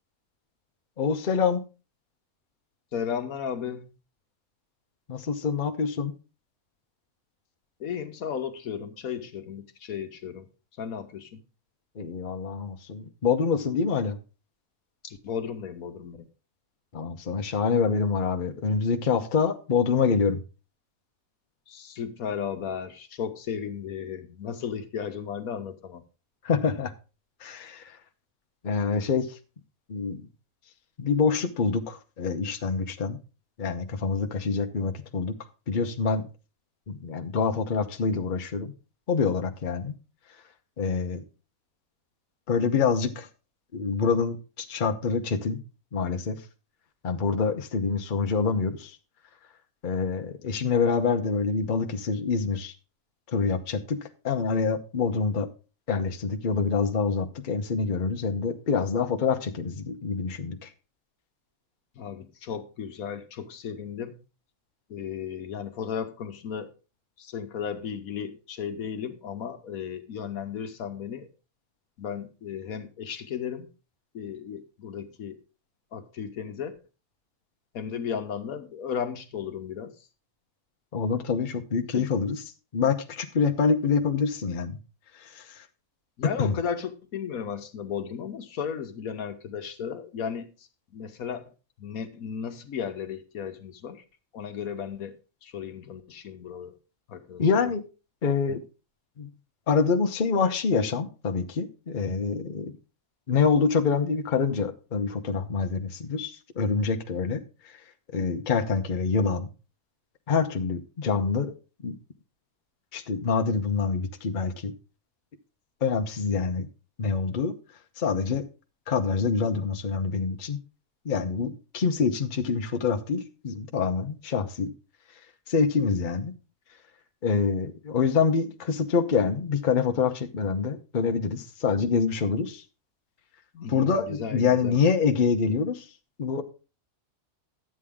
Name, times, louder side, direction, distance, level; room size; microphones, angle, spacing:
voice 1, 1.0-1.6 5.1-6.1 12.0-14.2 16.9-20.4 26.4-26.9 27.4-27.9 28.6-29.4 29.9-30.3 31.0-33.2 33.6-35.4 35.7-36.3 36.9-38.7 39.1-39.9 40.8-41.2 42.5-43.3 43.7-45.6 45.9-46.4 47.0-48.9 49.8-52.7 53.3-55.5 55.9-60.7 80.9-82.4 82.7-84.8 85.2-85.6 86.2-86.6 97.4-97.8 98.2-98.6 99.2-99.3 99.7-102.7 103.3-107.4 108.1-109.5 110.3-111.5 111.8-112.0 112.9-114.7 115.8-116.7 117.0-117.5 118.0-118.4 118.9-120.6 121.0-124.7 125.5-126.3 127.2-132.6 133.7-135.9 136.2-136.4, left 5 dB, 40° left, 0.9 m, -26 dB
voice 2, 2.9-3.9 7.8-10.5 10.8-11.4 15.0-16.3 21.7-26.0 62.0-64.2 64.9-66.7 67.2-71.3 72.0-73.7 74.1-75.4 75.9-76.8 77.7-79.9 81.9-82.1 86.2-90.7 90.9-91.4 91.8-94.0 94.3-95.2 95.4-96.7 97.1-97.4 98.5-98.6 133.5-134.8, left 7 dB, 70° left, 1.3 m, -35 dB
11.5 x 8.7 x 3.6 m
omnidirectional pair, 1.5 m